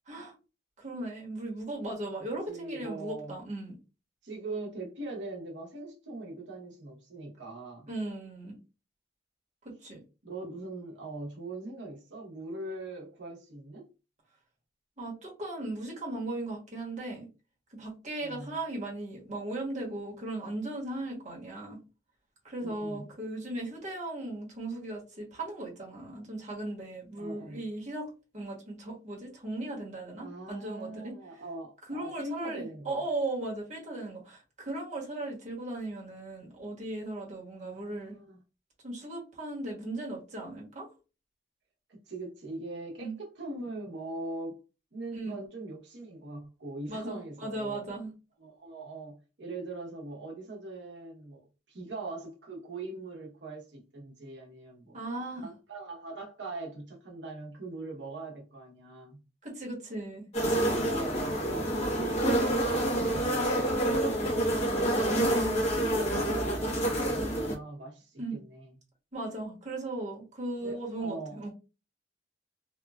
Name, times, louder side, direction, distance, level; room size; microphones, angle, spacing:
voice 1, 0.8-3.8 7.9-8.6 9.6-10.0 15.0-17.3 17.7-21.8 22.4-31.1 31.9-38.2 38.8-40.9 43.0-43.2 45.1-45.4 46.9-48.1 54.9-55.5 59.4-60.3 68.2-68.4 69.1-71.5, right 2 dB, 45° right, 1.1 m, -37 dB
voice 2, 2.5-3.4 4.2-7.9 10.2-13.9 18.2-18.5 22.6-23.1 27.2-27.6 30.2-33.0 37.6-38.4 41.9-44.6 44.9-47.9 48.4-51.4 51.7-55.0 55.3-59.2 60.8-65.3 65.7-68.7 70.6-71.5, right 2 dB, 90° right, 0.9 m, -41 dB
sound 1, 60.3-67.5, right 1 dB, 35° left, 1.0 m, -27 dB
2.9 x 2.2 x 2.3 m
head